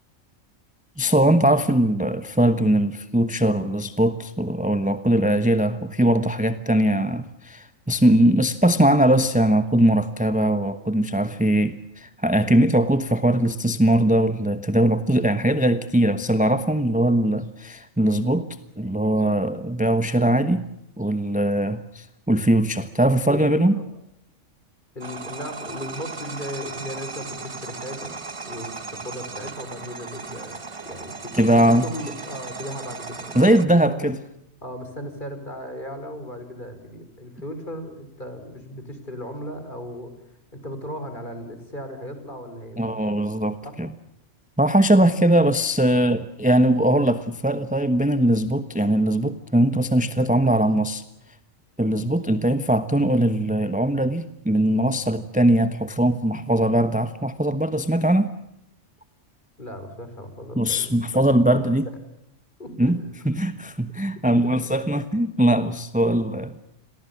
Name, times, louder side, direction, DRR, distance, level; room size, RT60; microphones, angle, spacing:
voice 1, 1.0-18.5 18.8-20.6 21.0-23.8 31.3-31.8 33.3-34.2 42.8-43.9 44.6-51.0 51.8-58.3 60.6-61.9 62.8-63.0 63.2-66.5, right 1 dB, 5° right, 11 dB, 1.0 m, -20 dB
voice 2, 23.3-23.8 24.9-28.1 28.4-34.1 34.6-40.1 40.5-42.9 43.6-43.7 59.6-61.7 62.6-63.0 64.2-64.6 66.0-66.1, equal, 40° left, 8 dB, 5.0 m, -36 dB
sound 1, 25.0-33.7, right 4 dB, 30° right, 1.0 m, -37 dB
29.5 x 22.5 x 7.2 m, 0.79 s
omnidirectional pair, 1.3 m